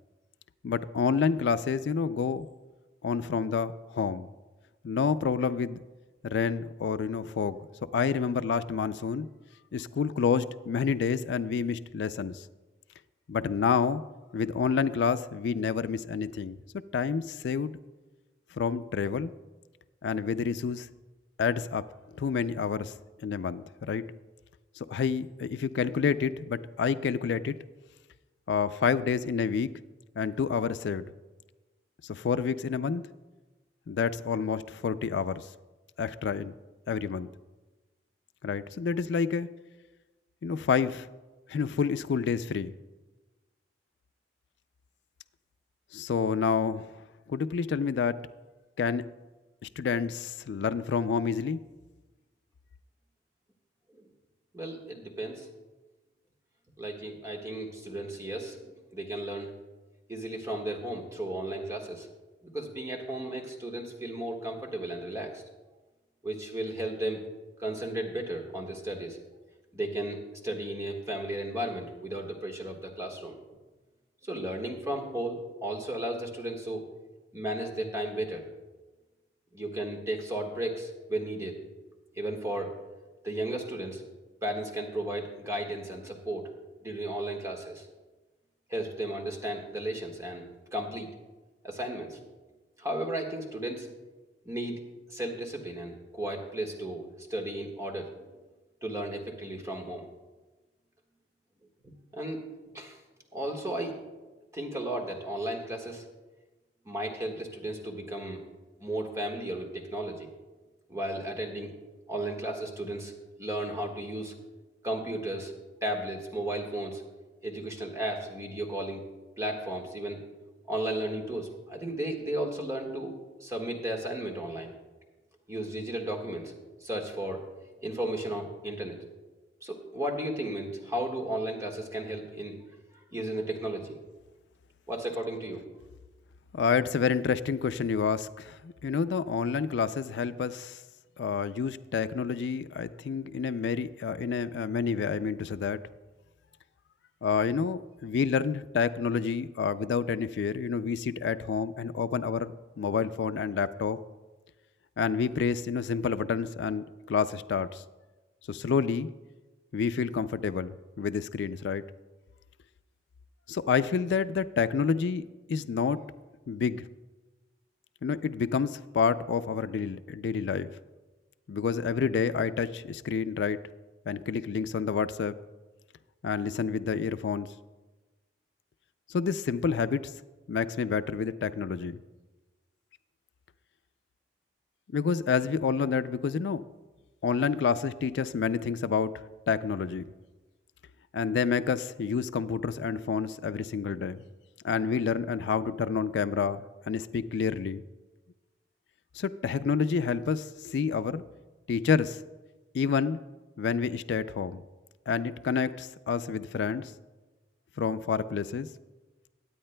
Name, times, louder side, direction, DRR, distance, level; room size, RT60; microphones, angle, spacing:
voice 1, 0.6-2.5 3.0-4.3 4.8-5.8 6.2-7.6 7.9-9.3 9.7-12.4 13.3-14.0 14.3-16.6 16.9-17.7 18.5-19.3 20.0-20.9 21.4-21.8 22.2-22.9 23.2-24.0 24.8-27.6 28.5-29.7 30.2-31.1 32.1-33.0 33.9-35.5 36.0-36.5 36.9-37.3 38.4-39.5 40.4-41.1 41.5-42.7 45.9-46.9 47.3-48.2 48.8-49.0 49.6-51.6 136.5-140.8 141.2-145.8 147.2-154.0 155.0-157.8 158.5-159.1 159.7-161.8 163.5-165.2 165.5-166.0 166.5-166.8 168.0-170.7 171.5-173.6 174.1-175.3 176.2-177.5 179.1-180.1 180.5-182.0 184.9-186.7 187.2-189.2 189.5-190.0 191.1-194.2 194.6-197.8 199.1-201.2 201.7-202.2 202.7-203.2 203.6-204.6 205.1-206.9 207.8-208.7, left 6 dB, 75° left, 13 dB, 0.3 m, -28 dB
voice 2, 54.5-55.5 56.8-58.6 58.9-59.5 60.1-62.1 62.4-65.4 66.2-67.2 67.6-69.2 69.7-70.2 70.4-73.4 74.3-76.8 77.3-78.4 79.5-81.6 82.2-82.7 83.2-84.0 84.4-86.5 86.8-87.8 88.7-90.4 90.7-91.1 91.6-92.2 92.8-93.9 94.4-94.8 95.1-97.0 97.3-98.3 98.8-100.0 101.8-102.4 102.7-103.0 103.3-103.9 104.5-106.0 106.8-108.4 108.8-110.3 110.9-111.7 112.1-113.1 113.4-114.3 114.8-115.5 115.8-117.0 117.4-119.0 119.4-120.2 120.7-123.1 123.4-124.7 125.5-126.5 126.8-127.4 127.8-129.0 129.6-132.6 133.1-134.0 134.9-135.6, right 1 dB, 15° right, 1 dB, 1.4 m, -34 dB
22.0 x 9.3 x 2.2 m, 1.2 s
head